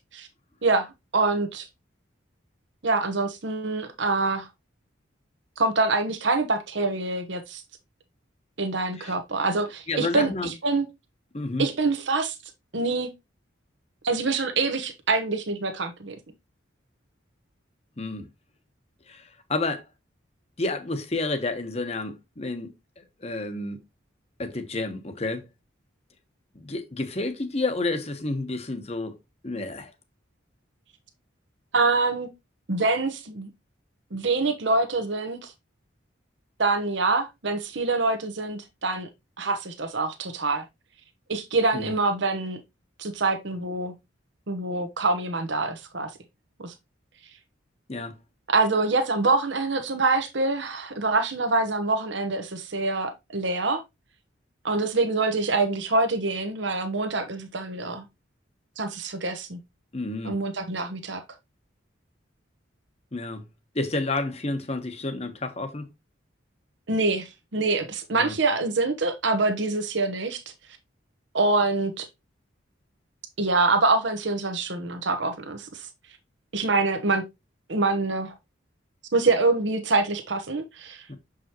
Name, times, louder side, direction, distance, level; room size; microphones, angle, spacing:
voice 1, 1.1-1.7 2.8-4.5 5.6-7.6 8.6-10.8 11.6-12.3 12.7-13.1 14.0-16.1 31.7-32.3 32.7-33.5 34.1-35.5 36.6-39.1 39.4-40.6 41.3-42.6 43.0-43.9 44.5-46.1 46.6-46.7 48.5-53.8 54.6-58.0 58.8-59.6 60.2-61.2 66.9-70.4 71.3-72.1 73.4-75.9 76.5-77.2 77.7-78.3 79.1-81.0, right 3 dB, 65° right, 1.0 m, -25 dB
voice 2, 9.9-10.5 11.3-11.7 18.0-18.3 19.1-19.8 20.6-23.8 24.4-25.4 26.5-29.2 29.4-29.9 41.7-41.9 47.9-48.1 59.9-60.4 63.1-63.4 63.7-65.9 68.2-68.4 81.1-81.2, left 2 dB, 30° left, 1.0 m, -30 dB
7.1 x 4.9 x 3.0 m
head